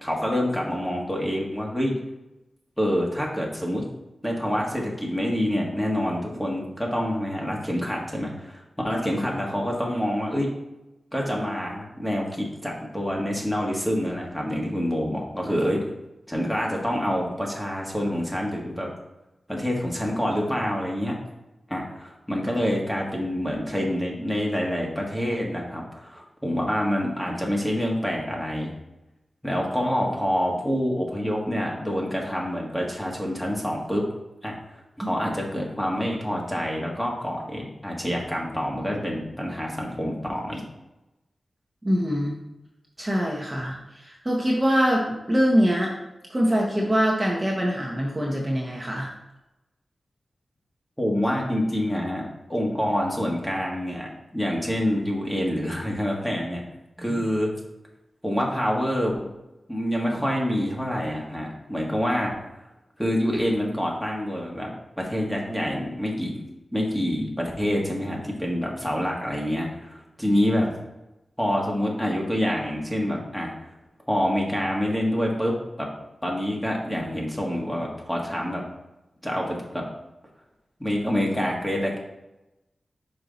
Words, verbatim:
เขาก็เริ่มกลับมามองตัวเองว่าเฮ้ยเออถ้าเกิดสมมุติในภาวะเศรษฐกิจไม่ดีเนี่ยแน่นอนทุกคนก็ต้องนะฮะรัดเข็มขัดใช่ไหมพอรัดเข็มขัดแล้วเขาก็ต้องมองว่าเอ้ยก็จะมาแนวคิดจากตัว nationalism นะครับอย่างที่คุณโบบอกก็คือเอ้ยฉันก็อาจจะต้องเอาประชาชนของฉันหรือแบบประเทศของฉันก่อนหรือเปล่าอะไรเงี้ยอ่ะมันก็เลยกลายเป็นเหมือนเทรนด์ในในหลายๆประเทศนะครับผมว่ามันอาจจะไม่ใช่เรื่องแปลกอะไรแล้วก็พอผู้อพยพเนี่ยโดนกระทำเหมือนประชาชนชั้นสองปุ๊บอ่ะเขาอาจจะเกิดความไม่พอใจแล้วก็ก่อเหตุอาชญากรรมต่อมันก็เป็นปัญหาสังคมต่ออีกอือหือใช่ค่ะเราคิดว่าเรื่องเนี้ยคุณแฟร์คิดว่าการแก้ปัญหามันควรจะเป็นยังไงคะผมว่าจริงๆอะฮะองค์กรส่วนกลางเนี่ยอย่างเช่น ยู เอ็น หรืออะไรก็แล้วแต่เนี่ยคือผมว่า power ยังไม่ค่อยมีเท่าไหร่อะฮะเหมือนกับว่าคือ ยู เอ็น มันก่อตั้งโดยแบบประเทศยักษ์ใหญ่ไม่กี่ไม่กี่ประเทศใช่ไหมฮะที่เป็นแบบเสาหลักอะไรเงี้ยทีนี้แบบพอสมมุติอายุตัวอย่างอย่างเช่นแบบอ่ะพออเมริกาไม่เล่นด้วยปุ๊บแบบตอนนี้ก็อย่างเห็นทรงอยู่ว่าแบบพอทรัมป์แบบจะเอาไปแบบ เมกอเมริกาเกรด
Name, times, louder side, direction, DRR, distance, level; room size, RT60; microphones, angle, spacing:
voice 1, 0.0-1.9 2.8-3.9 4.2-10.5 11.1-15.9 16.3-18.9 19.5-21.1 21.7-28.7 29.4-34.0 34.4-40.7 51.0-52.2 52.5-54.1 54.3-56.6 57.0-57.5 58.2-59.3 59.7-62.5 63.0-64.7 65.0-70.8 71.4-73.5 74.1-75.9 76.2-78.6 79.2-79.9 80.8-82.0, equal, 10° left, -2 dB, 1.6 m, -27 dB
voice 2, 41.8-42.3 43.0-45.9 46.3-49.1 57.1-57.2 70.3-70.4, equal, 20° right, -3 dB, 1.1 m, -24 dB
5.7 x 4.5 x 4.1 m, 0.96 s
wide cardioid pair, 75°, 0 cm